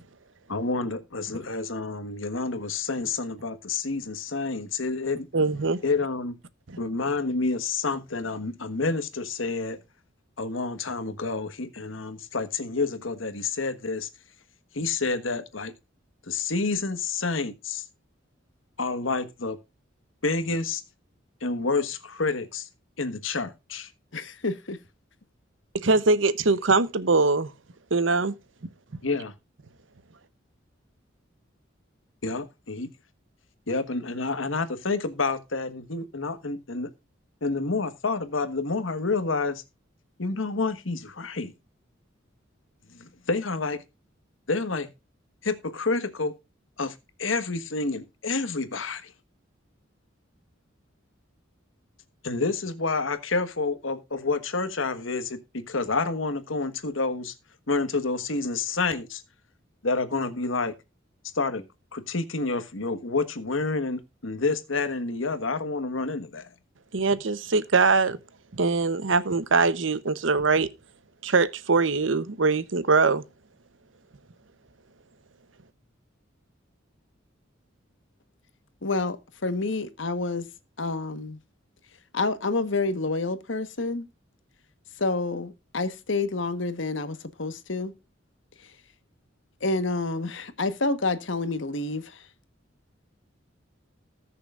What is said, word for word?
I wonder, as as um Yolanda was saying something about the seasoned saints, it it, mm-hmm. it um reminded me of something um a minister said a long time ago. He and um it's like ten years ago that he said this. He said that like the seasoned saints are like the biggest and worst critics in the church. Because they get too comfortable, you know? Yeah. Yep. He, yep. And, and I and I had to think about that. And he, and, I, and and and the more I thought about it, the more I realized, you know what? He's right. They are like, they're like hypocritical of everything and everybody. And this is why I'm careful of, of what church I visit, because I don't want to go into those, run into those seasoned saints that are going to be like, started critiquing your your what you're wearing and, and this, that, and the other. I don't want to run into that. Yeah, just seek God and have Him guide you into the right church for you where you can grow. Well, for me, I was, um, I, I'm a very loyal person. So I stayed longer than I was supposed to. And um, I felt God telling me to leave.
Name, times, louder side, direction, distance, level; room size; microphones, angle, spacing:
voice 1, 0.5-5.3 5.8-6.4 6.8-9.8 10.4-14.1 14.7-15.7 16.3-17.8 18.8-19.6 20.2-20.8 21.4-22.7 23.0-23.9 29.0-29.3 32.2-32.9 33.7-36.9 37.4-39.6 40.2-41.5 42.9-43.8 44.5-44.9 45.4-46.3 46.8-49.1 52.2-57.3 57.7-59.2 59.8-60.7 61.3-61.6 61.9-66.5, left 3 dB, 85° left, 1.4 m, -29 dB
voice 2, 5.3-5.8 6.7-6.8 25.7-27.5 27.9-28.3 66.9-68.2 68.5-70.7 71.2-73.2, right 4 dB, 70° right, 0.9 m, -22 dB
voice 3, 24.1-24.8 78.8-79.2 79.4-80.4 80.8-81.4 82.1-84.1 85.0-87.9 89.6-92.2, left 3 dB, 70° left, 1.3 m, -28 dB
19.5 x 6.7 x 2.5 m
head